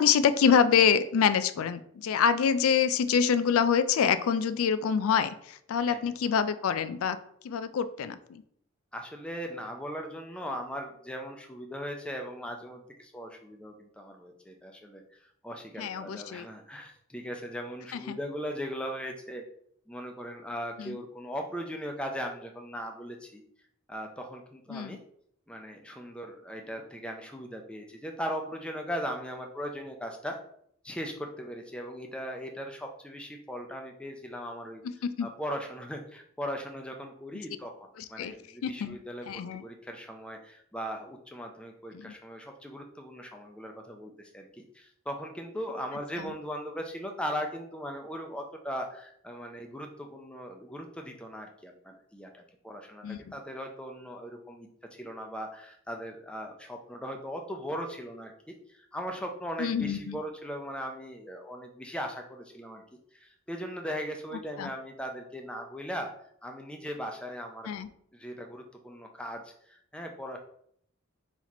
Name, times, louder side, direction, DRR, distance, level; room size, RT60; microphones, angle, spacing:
voice 1, 0.0-7.2 7.4-8.4 15.8-16.5 17.9-18.2 20.8-21.0 24.7-25.0 34.8-35.3 38.2-38.3 38.6-39.0 39.3-39.6 41.9-42.1 53.0-53.2 59.6-60.2 64.6-64.7 67.7-67.9, left 7 dB, 85° left, 13 dB, 0.3 m, -26 dB
voice 2, 8.9-19.4 19.9-23.4 23.9-25.0 25.5-30.4 30.8-34.8 35.2-62.8 63.1-66.1 66.4-67.7 68.1-70.4, equal, 5° left, 3 dB, 0.4 m, -39 dB
4.0 x 3.0 x 4.1 m, 0.67 s
head